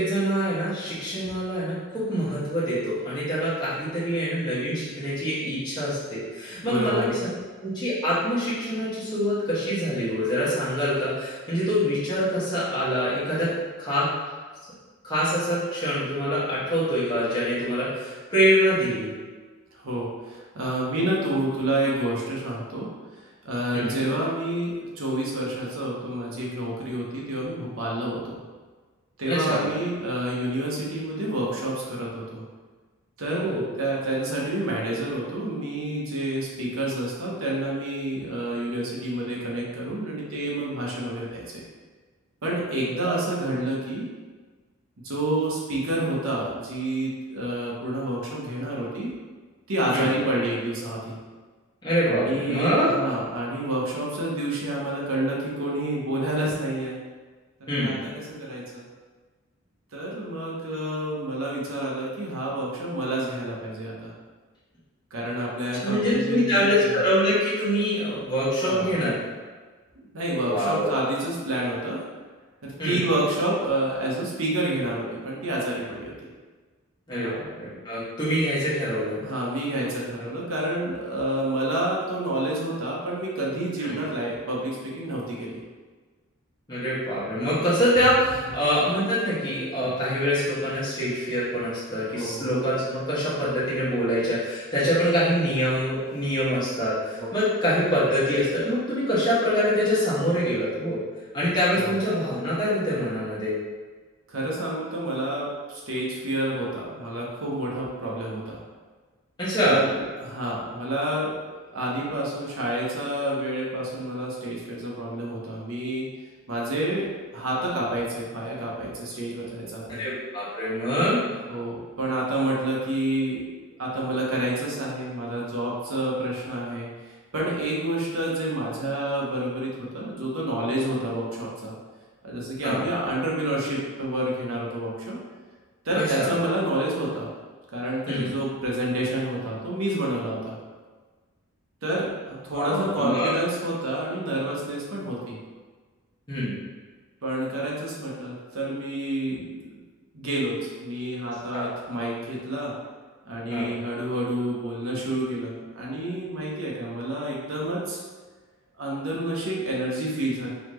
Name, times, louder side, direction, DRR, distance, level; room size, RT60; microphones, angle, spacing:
voice 1, 0.0-7.1 7.6-13.5 13.8-14.1 15.0-19.1 23.7-24.0 29.2-29.6 33.3-33.6 43.0-43.2 49.9-50.1 51.8-52.9 57.7-57.9 65.8-69.1 70.5-71.0 72.8-73.0 77.1-79.2 83.8-84.0 86.7-101.0 101.3-103.6 109.4-109.8 120.0-121.2 132.6-132.8 135.9-136.3 138.1-138.3 142.5-143.3 146.3-146.5 151.5-151.7 153.5-153.7, equal, 20° left, -10 dB, 1.2 m, -25 dB
voice 2, 6.6-7.1 19.7-22.9 23.4-28.4 29.2-32.4 33.2-33.5 33.8-41.6 42.4-44.0 45.0-49.1 49.7-51.2 52.0-57.0 57.6-58.1 58.4-58.8 59.9-64.1 65.1-67.0 68.6-68.9 70.1-72.0 72.6-76.1 77.1-77.4 79.2-85.6 92.1-92.5 97.2-97.3 101.7-101.9 104.3-108.6 109.6-111.3 111.7-116.1 116.5-117.1 117.3-120.0 121.5-123.4 123.8-126.9 127.3-131.7 132.2-135.2 135.8-137.3 137.7-140.6 141.8-145.4 147.2-149.5 150.1-152.7 153.2-158.0 158.8-160.5, right 1 dB, 70° right, -3 dB, 0.9 m, -29 dB
4.1 x 2.9 x 3.1 m, 1.4 s
head